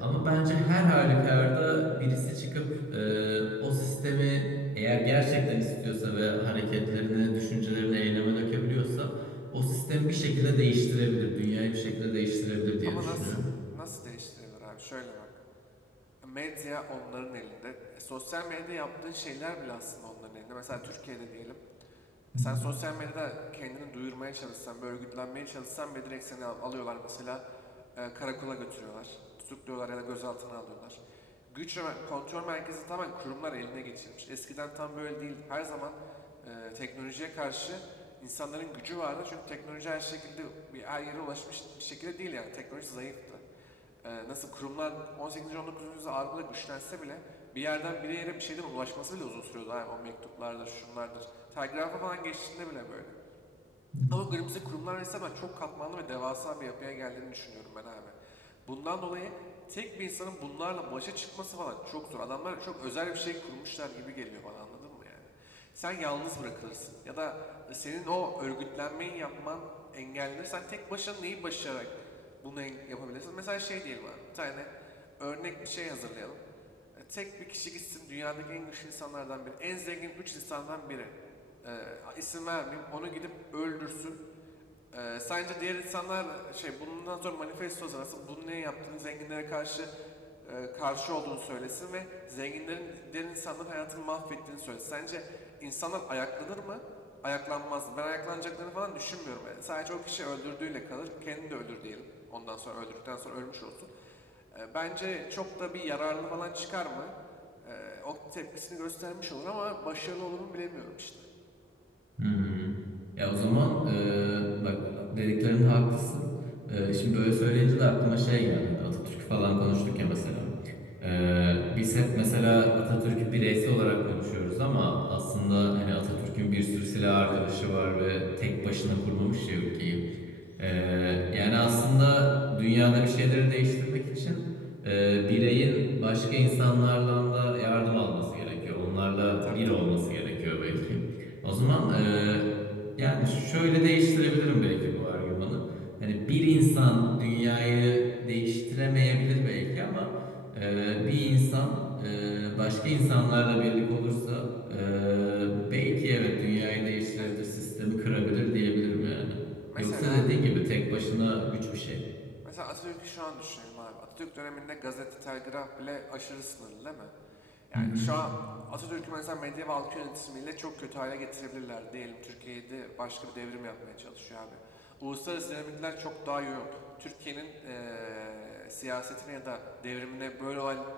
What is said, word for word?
Ama bence her halükarda birisi çıkıp e, o sistemi eğer gerçekten istiyorsa ve hareketlerini, düşüncelerini eyleme dökebiliyorsa o sistemi bir şekilde değiştirebilir. Dünyayı bir şekilde değiştirebilir diye Ama nasıl? düşünüyorum. Nasıl değiştirebilir abi? Şöyle bak. Medya onların elinde. E, sosyal medyada yaptığı şeyler bile aslında onların elinde. Mesela Türkiye'de diyelim. Sen sosyal medyada kendini duyurmaya çalışsan, bir örgütlenmeye çalışsan bile direkt seni al- alıyorlar mesela, e, karakola götürüyorlar, tutukluyorlar ya da gözaltına alıyorlar. Güç ve kontrol merkezi tamamen kurumlar eline geçirmiş. Eskiden tam böyle değil. Her zaman e, teknolojiye karşı insanların gücü vardı. Çünkü teknoloji her şekilde bir her yere ulaşmış bir şekilde değil yani. Teknoloji zayıftı. E, nasıl kurumlar on sekizinci on dokuzuncu yüzyılda Avrupa'da güçlense bile bir yerden bir yere bir şeyden ulaşması bile uzun sürüyordu. Yani o mektuplardır, şunlardır. Telgrafa falan geçtiğinde bile böyle. Ama günümüzde kurumlar resmen çok katmanlı ve devasa bir yapıya geldiğini düşünüyorum ben abi. Bundan dolayı tek bir insanın bunlarla başa çıkması falan çok zor. Adamlar çok özel bir şey kurmuşlar gibi geliyor bana, anladın mı yani? Sen yalnız bırakılırsın ya da senin o örgütlenmeyi yapman engellenir. Sen tek başına neyi başararak bunu yapabilirsin? Mesela şey diyelim abi, bir tane örnek bir şey hazırlayalım. Tek bir kişi gitsin, dünyadaki en güçlü insanlardan biri, en zengin üç insandan biri. Ee, isim vermeyeyim, onu gidip öldürsün. Ee, sence diğer insanlar şey bundan sonra manifesto hazırlasın, bunu ne yaptığını, zenginlere karşı e, karşı olduğunu söylesin ve zenginlerin diğer insanların hayatını mahvettiğini söylesin. Sence insanlar ayaklanır mı? Ayaklanmaz mı? Ben ayaklanacaklarını falan düşünmüyorum yani. Sadece o kişi öldürdüğüyle kalır, kendini de öldür diyelim. Ondan sonra öldürdükten sonra ölmüş olsun. E, bence çok da bir yararlı falan çıkar mı? E, o tepkisini göstermiş olur ama başarılı olur mu bilemiyorum işte. Hmm. Ya o zaman e, bak dediklerinde haklısın. E, şimdi böyle söyleyince de aklıma şey geldi. Atatürk falan konuştuk ya mesela. E, biz hep mesela Atatürk'ü bireysel olarak konuşuyoruz ama aslında hani Atatürk'ün bir sürü silah arkadaşı var ve tek başına kurmamış ya ülkeyi. E, Yani aslında dünyada bir şeyleri değiştirmek için e, bireyin başka insanlardan da yardım alması gerekiyor. Onlarla Tabii bir tabii. olması gerekiyor belki. O zaman e, yani şöyle değiştirebilirim belki bu argümanı. Hani bir insan dünyayı değiştiremeyebilir belki ama e, bir insan e, başka insanlarla birlik olursa e, belki evet dünyayı değiştirebilir, Evet. sistemi kırabilir diyebilirim yani. Yoksa Mesela dediğin gibi tek başına güç bir şey. Mesela Atatürk'ü şu an düşünelim abi. Atatürk döneminde gazete, telgraf bile aşırı sınırlı değil mi? Hı Yani hı. şu an Atatürk'ü mesela medya ve halk yönetimiyle çok kötü hale getirebilirler. Diyelim Türkiye'de başka bir devrim yapmaya çalışıyor abi. Uluslararası dinamikler çok daha yoğun. Türkiye'nin eee siyasetine ya da devrimine böyle olay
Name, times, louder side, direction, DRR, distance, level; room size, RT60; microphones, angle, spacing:
voice 1, 0.0-4.5 4.7-13.5 22.3-22.6 53.9-54.2 112.2-112.8 113.2-116.3 116.7-120.5 121.0-130.1 130.6-134.4 134.8-141.0 141.4-142.5 143.0-150.2 150.5-159.4 159.8-162.0 167.7-168.1, equal, 55° right, 3 dB, 4.8 m, -27 dB
voice 2, 12.8-13.4 13.7-15.3 16.2-22.1 22.3-29.2 29.5-53.1 54.1-76.4 76.9-81.1 81.6-84.2 84.4-84.5 84.9-96.8 97.2-107.4 107.6-111.1 126.6-126.7 127.3-127.4 130.5-130.6 138.8-138.9 139.4-139.8 157.2-157.6 159.7-160.3 162.4-180.8, left 1 dB, 10° left, 3 dB, 1.7 m, -40 dB
27.5 x 20.0 x 9.1 m, 2.7 s
head